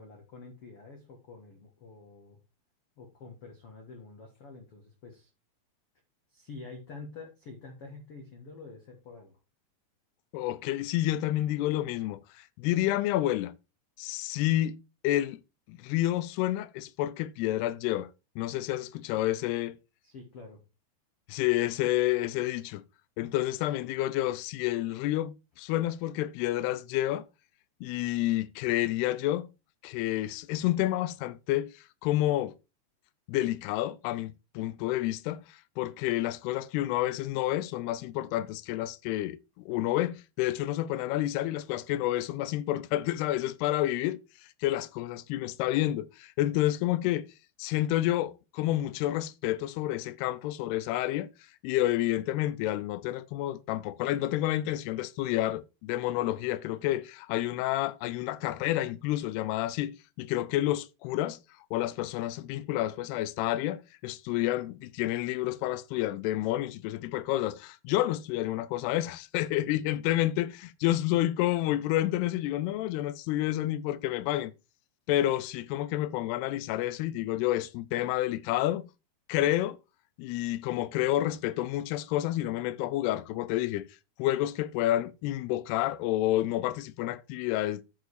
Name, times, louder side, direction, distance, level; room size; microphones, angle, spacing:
voice 1, 0.0-2.4 3.0-5.3 6.3-9.3 20.0-20.6, left 3 dB, 65° left, 1.4 m, -47 dB
voice 2, 10.3-13.5 14.0-15.4 15.7-18.1 18.4-19.8 21.3-22.8 23.2-27.2 27.8-29.5 29.8-32.5 33.3-44.2 44.6-47.3 47.6-51.3 51.6-61.4 61.7-74.5 75.1-78.9 79.3-79.8 80.2-83.9 84.2-87.8, left 14 dB, 90° left, 2.3 m, -29 dB
10.5 x 4.9 x 4.7 m
omnidirectional pair, 5.3 m